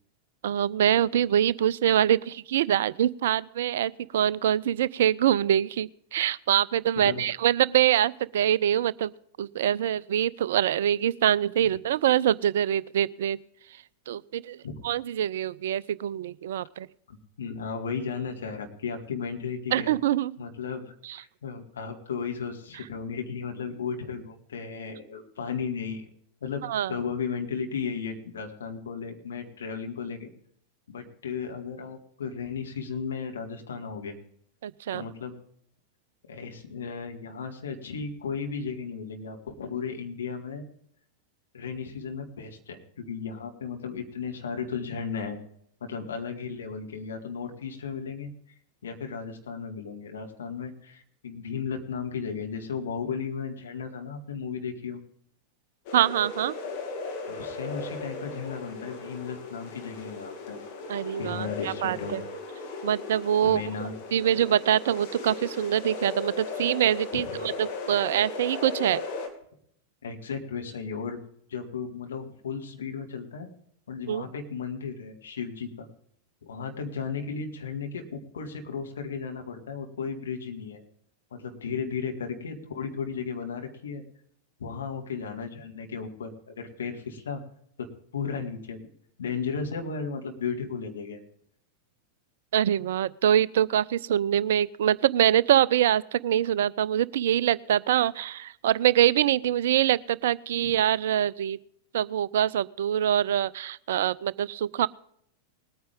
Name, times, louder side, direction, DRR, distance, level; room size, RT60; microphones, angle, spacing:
voice 1, 0.4-9.1 9.4-13.4 14.1-16.9 19.7-20.4 21.0-21.2 26.6-26.9 34.6-35.0 55.9-56.5 60.9-62.2 62.8-63.6 64.1-69.0 74.1-74.3 92.5-101.6 101.9-104.9, right 10 dB, 60° right, 20 dB, 0.4 m, -24 dB
voice 2, 17.1-19.9 20.4-26.1 26.4-30.3 30.9-34.2 34.9-35.3 36.3-40.7 41.5-45.4 45.8-48.3 48.8-55.0 57.3-60.6 61.2-62.2 63.4-63.9 67.1-67.2 70.0-71.2 71.5-73.5 73.9-75.9 76.4-80.8 81.3-84.0 84.6-87.4 87.8-88.8 89.2-91.2 100.6-100.7, left 6 dB, 65° left, 3 dB, 2.1 m, -35 dB
sound 1, 55.9-69.3, left 3 dB, 45° left, 2.4 m, -37 dB
20.5 x 9.4 x 3.6 m, 0.68 s
figure-of-eight pair, 90°, 0 cm